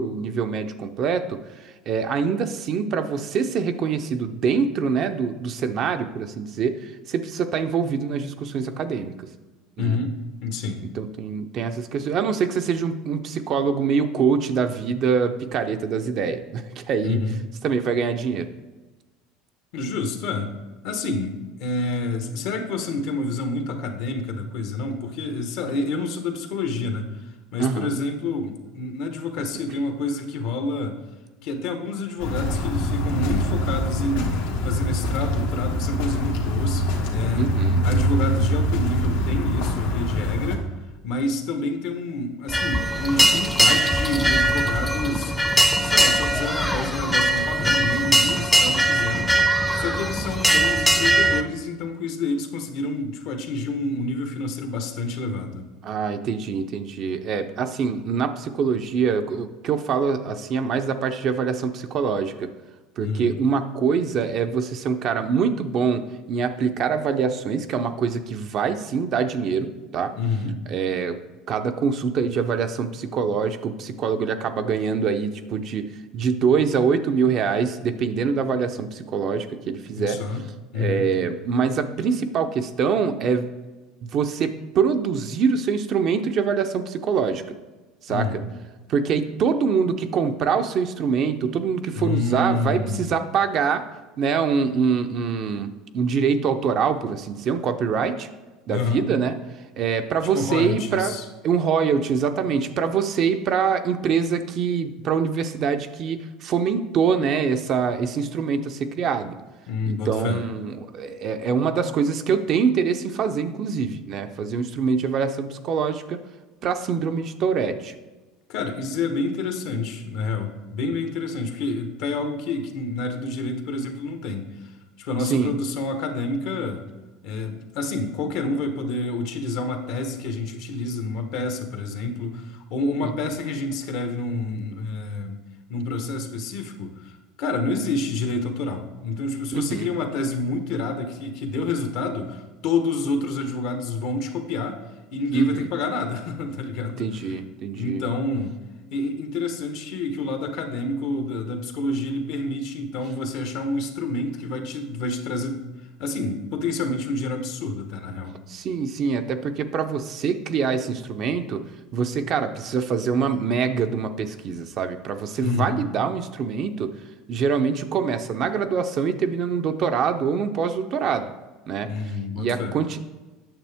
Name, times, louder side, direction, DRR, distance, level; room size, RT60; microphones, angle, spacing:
voice 1, 0.0-9.1 9.8-10.0 10.9-17.2 17.6-18.5 27.6-27.9 37.4-37.8 48.3-48.4 55.8-62.5 63.0-66.0 66.3-70.1 70.7-71.2 71.5-80.2 80.7-83.5 84.1-87.4 88.0-88.4 88.9-93.9 94.2-98.3 98.7-99.4 99.8-101.2 101.4-109.4 109.9-116.2 116.6-117.9 125.3-125.5 133.0-133.1 139.5-139.9 145.3-145.7 147.0-148.0 158.5-161.6 161.9-166.9 167.3-171.3 171.7-173.0, right 6 dB, 50° right, 8 dB, 0.7 m, -24 dB
voice 2, 9.8-10.2 10.4-10.8 17.0-17.4 19.7-20.5 20.8-31.0 31.4-37.5 37.8-40.7 41.0-45.3 45.8-49.3 49.7-55.7 63.0-63.3 70.1-70.6 80.0-80.4 80.7-81.1 88.1-88.4 91.9-93.2 98.7-99.1 100.3-101.2 109.7-110.4 118.5-124.7 125.0-126.8 127.2-135.4 135.7-144.8 145.1-147.3 147.7-148.6 148.9-155.6 156.0-158.3 165.4-165.8 171.8-172.7, left 3 dB, 65° left, 6 dB, 1.2 m, -28 dB
sound 1, 32.2-40.5, equal, 85° left, 1.5 m, -24 dB
sound 2, 42.5-51.4, right 1 dB, ahead, 0.6 m, -20 dB
8.9 x 6.6 x 3.5 m, 1.2 s
supercardioid pair, 105°, 0 cm